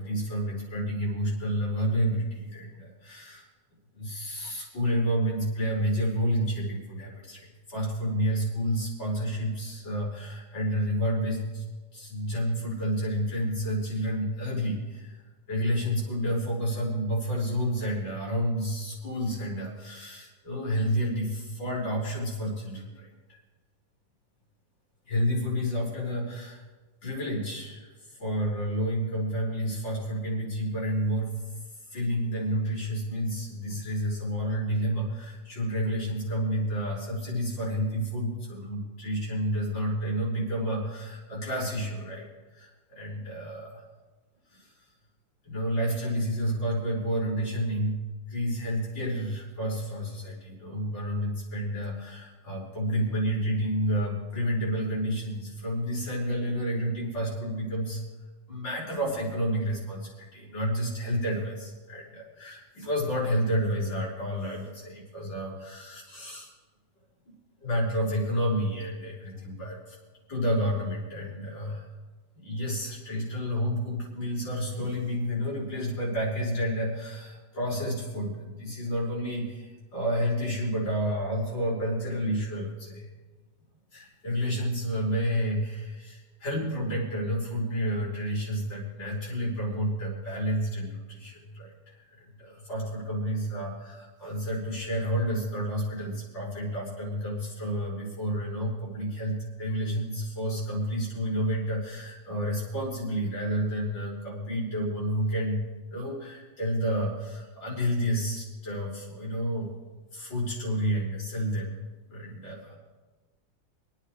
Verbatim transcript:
is from exploiting emotional vulnerability, and uh, school environments play a major role in shaping food habits, right? Fast food near schools, sponsorships, uh, and reward-based junk food culture influence uh, children early. Regulations could uh, focus on buffer zones and uh, around schools and uh, you know, healthier default options for children, right? Healthy food is often a privilege for low income families. Fast food can be cheaper and more filling than nutritious meals. This raises a moral dilemma. Should regulations come with uh, subsidies for healthy food so nutrition does not you know become a, a class issue, right? And uh, you know, lifestyle diseases caused by poor nutrition increase healthcare costs for society. You know, governments spend uh, uh, public money treating uh, preventable conditions. From this angle, you know, regulating fast food becomes a matter of economic responsibility, not just health advice. And uh, it was not health advice at all. I would say it was a matter of economy and everything, but to the government. And uh, yes, traditional home cooked meals are slowly being you know replaced by packaged and uh, processed food. This is not only a health issue but uh, also a cultural issue, I would say. Regulations uh, may help protect uh, food uh, traditions that naturally promote uh, balanced nutrition, right? And uh, fast food companies uh, answer to shareholders, not hospitals. Profit often comes from uh, before you know public health. Regulations force companies to innovate uh, uh, responsibly rather than uh, compete uh, one who can you know tell the unhealthiest uh, f- you know food story and sell them. And uh,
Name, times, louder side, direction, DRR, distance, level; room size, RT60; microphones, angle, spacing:
voice 1, 0.0-3.5 3.9-11.6 11.9-15.2 15.5-23.4 25.1-26.6 27.0-31.5 31.9-43.8 44.5-44.7 45.4-48.0 48.3-58.0 58.5-66.5 67.6-70.0 70.3-71.9 72.3-83.1 83.9-109.7 110.1-111.8 112.1-112.8, equal, 75° left, -5 dB, 6.1 m, -30 dB
27.0 x 9.3 x 5.1 m, 1.3 s
omnidirectional pair, 2.0 m